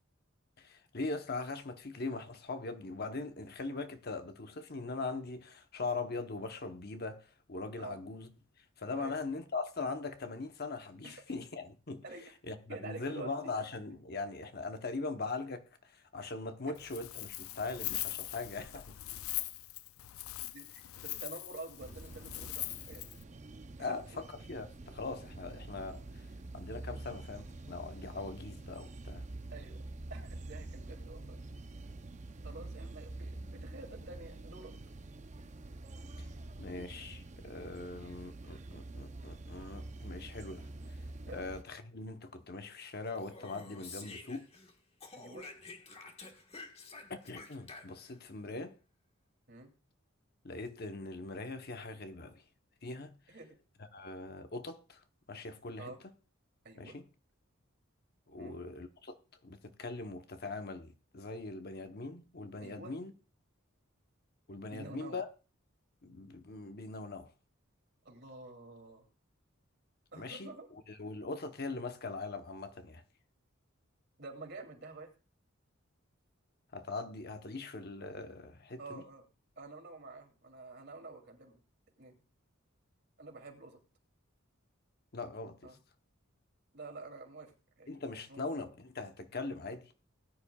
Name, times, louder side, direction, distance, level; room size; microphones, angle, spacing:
voice 1, 0.6-8.3 8.8-12.0 12.4-18.8 23.8-26.2 26.5-29.2 36.2-36.3 36.6-40.7 41.3-44.5 47.1-48.8 50.4-52.4 52.8-53.1 53.8-55.0 55.3-55.9 56.8-57.0 58.3-59.2 59.4-63.1 64.5-65.3 66.0-67.3 70.1-73.0 76.7-79.0 85.1-85.7 87.9-89.9, left 3 dB, 50° left, 0.9 m, -41 dB
voice 2, 12.7-13.3 20.5-23.0 23.9-24.0 29.5-29.8 30.1-31.4 32.4-34.7 41.3-41.4 45.1-45.5 49.5-49.7 53.3-53.6 55.8-56.0 56.6-57.0 58.4-58.6 62.6-62.9 64.7-65.2 68.0-69.1 70.1-70.7 74.2-75.1 78.8-79.2 79.6-81.6 82.0-82.2 83.2-83.8 85.6-85.8 86.7-87.9 88.3-88.5, right 3 dB, 55° right, 2.7 m, -48 dB
Wind, 16.7-23.2, left 16 dB, 90° left, 0.4 m, -41 dB
sound 1, 21.8-41.6, right 2 dB, 35° right, 0.6 m, -47 dB
Speech, 43.1-44.7 45.0-48.2, left 3 dB, 30° left, 1.4 m, -50 dB
19.0 x 9.9 x 2.3 m
head